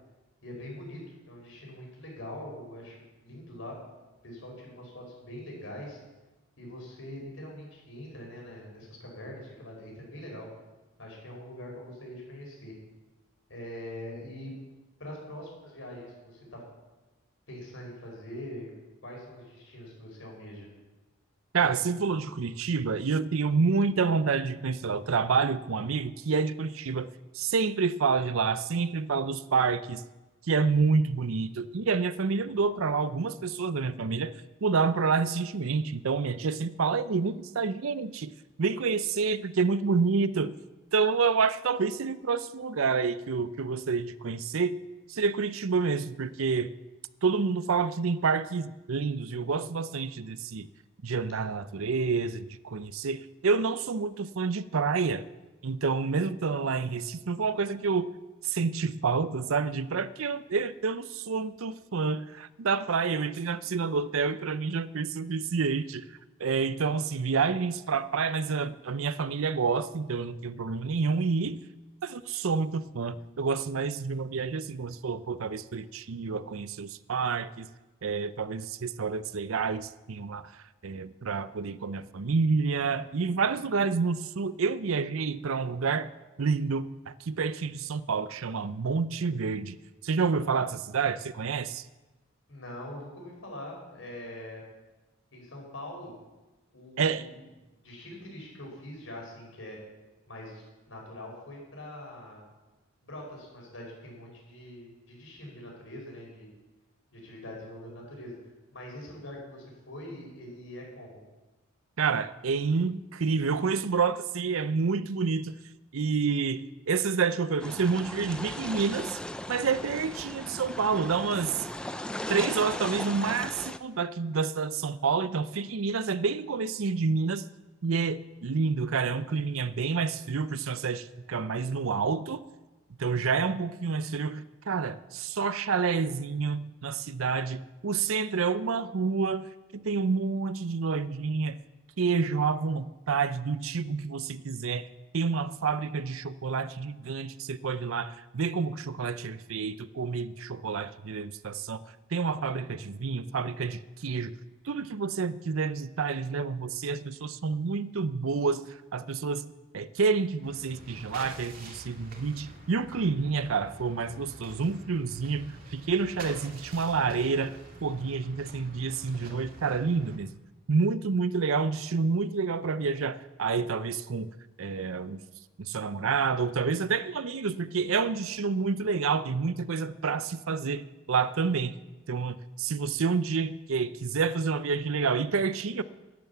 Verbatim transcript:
E é bem bonito, é um destino muito legal, eu acho lindo lá. O pessoal tira umas fotos bem legais e você literalmente entra, né, né, nessas cavernas, fica lá dentro, é bem legal. Acho que é um lugar que eu gostaria de conhecer. É, e para as próximas viagens que você está pensando em fazer, quais são os destinos que você almeja? Cara, você falou de Curitiba e eu tenho muita vontade de conhecer lá. Eu trabalho com um amigo que é de Curitiba, sempre fala de lá, sempre fala dos parques, que é muito bonito. E a minha família mudou para lá, algumas pessoas da minha família mudaram para lá recentemente. Então minha tia sempre fala: "Ei, vem visitar a gente, vem conhecer porque é muito bonito." Então eu acho que talvez seria o próximo lugar aí que eu, que eu gostaria de conhecer, seria Curitiba mesmo, porque todo mundo fala que tem parques lindos e eu gosto bastante desse de andar na natureza, de conhecer. Eu não sou muito fã de praia, então, mesmo estando lá em Recife, não foi uma coisa que eu senti falta, sabe, de praia, porque eu, eu, eu não sou muito fã da praia. Eu entrei na piscina do hotel e para mim já foi suficiente. É, então, assim, viagens para praia, mas a, a minha família gosta, então eu não tenho problema nenhum em ir, mas eu não sou muito fã. Eu gosto mais de uma viagem assim, como você falou, pô, talvez Curitiba, conhecer os parques, é, talvez os restaurantes legais que tem lá para poder ir com a minha família e vários lugares no sul. Eu viajei para um lugar lindo aqui pertinho de São Paulo que chama Monte Verde. Você já ouviu falar dessa cidade? Você conhece? Não, nunca ouvi falar. É, em São Paulo, o É, destino turístico que eu fiz já, assim, que é mais natural, foi para Brotas, uma cidade que tem um monte de, de destino de natureza, né? De, de atividades envolvendo natureza. Mas esse lugar que você foi, ele é como? Cara, é incrível. Eu conheço Brotas, sim, é muito bonito. E essa cidade que eu falei, você Monte Verde fica em Minas, mas é pertinho de São Paulo. Dá umas três horas, talvez, no máximo, daqui da cidade de São Paulo. Então fica em Minas, é bem no comecinho de Minas. E é lindo, cara. É um climinha bem mais frio, por ser uma cidade que fica mais no alto. Então já é um pouquinho mais frio. Cara, só chalezinho na cidade. O centro é uma rua que tem um monte de lojinha, queijo à vontade, do tipo que você quiser. Tem uma fábrica de chocolate gigante que você pode ir lá ver como que o chocolate é feito, comer chocolate de degustação. Tem uma fábrica de vinho, fábrica de queijo. Tudo que você quiser visitar, eles levam você. As pessoas são muito boas. As pessoas é, querem que você esteja lá, querem que você visite. E o climinha, cara, foi o mais gostoso. Um friozinho. Fiquei no chalezinho que tinha uma lareira, foguinho, a gente acendia assim de noite. Cara, lindo mesmo. Muito, muito legal. Um destino muito legal para viajar. Aí, talvez com é, um, um seu namorado, ou talvez até com amigos, porque é um destino muito legal. Tem muita coisa para se fazer lá também. Então, se você um dia quer- quiser fazer uma viagem legal e pertinho,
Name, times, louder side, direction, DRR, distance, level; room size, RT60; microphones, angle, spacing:
voice 1, 0.4-1.0 1.3-3.8 4.2-6.0 6.6-10.5 11.0-12.7 13.5-14.5 15.0-16.6 17.5-18.7 19.0-20.7 92.5-94.6 95.3-96.2 96.7-97.3 97.8-99.8 100.3-102.4 103.0-106.5 107.1-108.4 108.7-111.2, left 1 dB, 70° left, -1 dB, 5.1 m, -43 dB
voice 2, 21.5-27.1 27.3-30.0 30.5-38.3 38.6-40.5 40.9-44.8 45.1-46.7 47.2-50.7 51.0-55.2 55.6-58.1 58.4-66.0 66.4-71.6 72.0-77.7 78.0-80.5 80.8-86.1 86.4-89.8 90.0-91.8 97.0-97.3 112.0-115.6 115.9-119.2 119.5-121.7 122.3-127.5 127.8-132.4 133.0-141.6 142.0-144.9 145.1-151.8 152.1-154.3 154.6-158.6 158.9-170.3 170.7-174.3 174.6-175.2 175.6-181.8 182.1-185.8, right 5 dB, 90° right, 16 dB, 0.6 m, -28 dB
sound 1, 117.6-123.8, left 1 dB, 5° left, 0.4 m, -37 dB
sound 2, 160.4-170.2, right 2 dB, 45° right, 2.2 m, -47 dB
11.5 x 11.0 x 7.1 m, 1.1 s
head